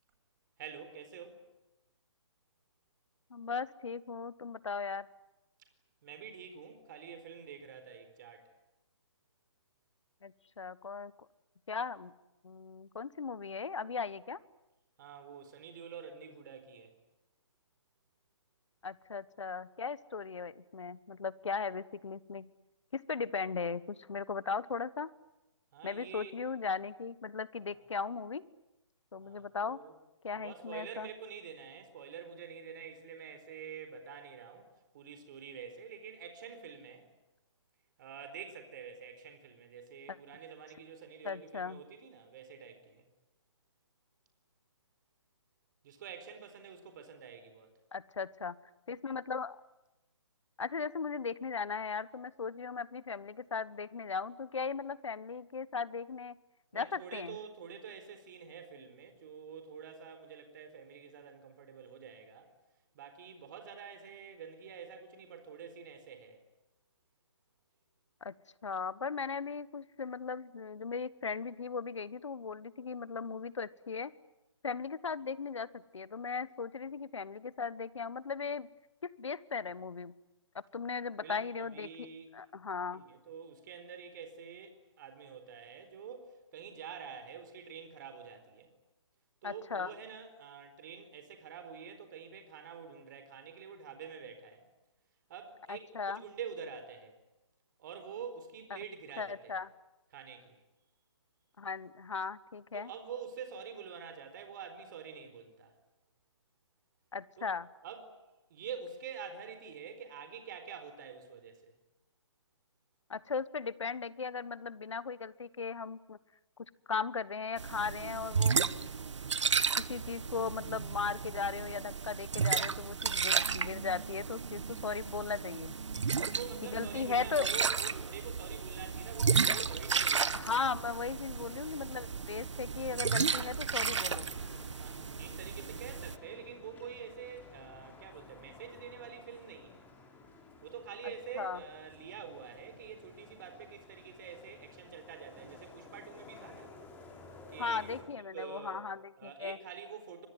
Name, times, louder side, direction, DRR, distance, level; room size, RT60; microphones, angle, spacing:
voice 1, 0.6-1.4 6.0-8.5 15.0-16.9 25.7-26.3 27.7-27.8 29.2-29.9 30.3-34.7 34.9-37.1 38.0-43.1 45.8-47.7 56.7-62.5 62.9-66.4 81.2-82.4 82.9-88.7 89.4-94.7 95.3-97.2 97.8-99.6 100.1-100.6 102.7-105.7 107.4-107.5 107.8-108.0 108.5-111.7 126.2-130.5 134.8-139.8 140.6-146.7 147.5-147.9 148.3-148.8 149.2-150.3, right 6 dB, 40° right, 8 dB, 4.4 m, -47 dB
voice 2, 3.3-5.1 10.2-11.1 11.7-12.1 12.4-14.4 18.8-22.5 22.9-25.1 25.8-28.4 29.1-29.8 30.2-31.1 40.1-40.2 41.2-41.8 47.9-48.6 48.9-49.6 50.6-56.4 56.7-57.4 68.2-68.3 68.6-74.1 74.6-78.7 79.0-80.1 80.5-82.1 82.3-83.0 89.4-89.9 95.7-96.2 98.7-98.8 99.2-99.7 101.6-102.9 107.1-107.7 113.1-116.2 116.6-118.9 119.8-125.7 126.6-127.5 130.3-134.3 141.4-141.6 147.6-149.6, left 5 dB, 75° left, 19 dB, 1.2 m, -37 dB
sound 1, 117.6-136.2, right 5 dB, 75° right, 1.2 m, -33 dB
sound 2, 128.8-148.0, left 3 dB, 10° left, 4.7 m, -54 dB
24.5 x 23.0 x 9.5 m, 1.0 s
hypercardioid pair, 150°, 16 cm